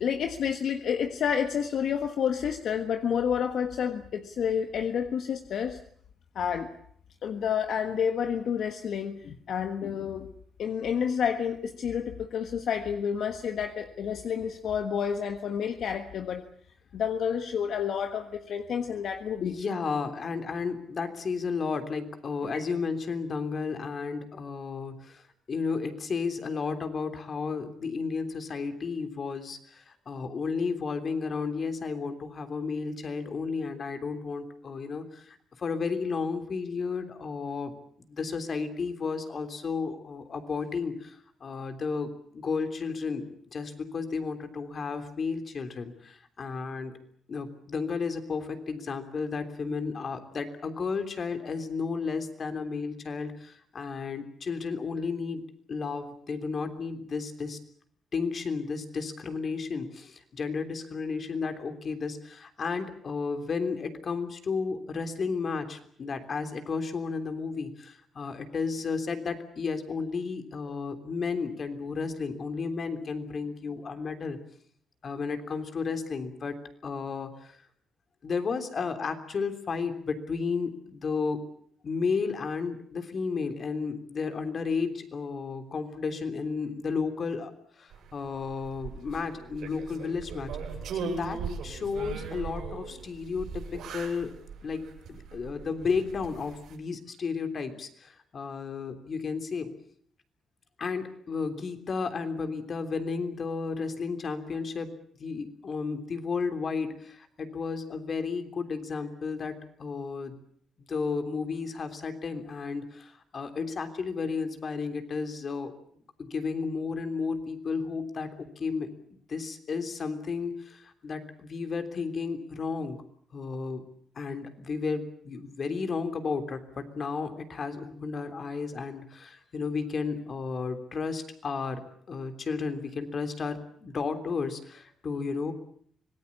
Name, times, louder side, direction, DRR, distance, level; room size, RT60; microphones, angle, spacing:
voice 1, 0.0-5.8 6.3-6.7 7.2-10.3 10.6-16.4 16.9-19.6, left 7 dB, 70° left, 7 dB, 1.5 m, -29 dB
voice 2, 19.4-37.7 38.1-46.9 47.3-57.6 58.1-74.4 75.0-76.5 76.8-77.6 78.2-81.4 81.8-90.6 91.0-94.3 94.6-99.7 100.8-110.4 110.9-115.7 116.2-123.0 123.3-123.8 124.2-131.8 132.1-135.5, left 5 dB, 45° left, 8 dB, 3.3 m, -33 dB
sound 1, 87.9-96.8, right 5 dB, 75° right, 7.7 m, -39 dB
25.5 x 18.5 x 8.6 m, 0.63 s
cardioid pair, 95°, 0 cm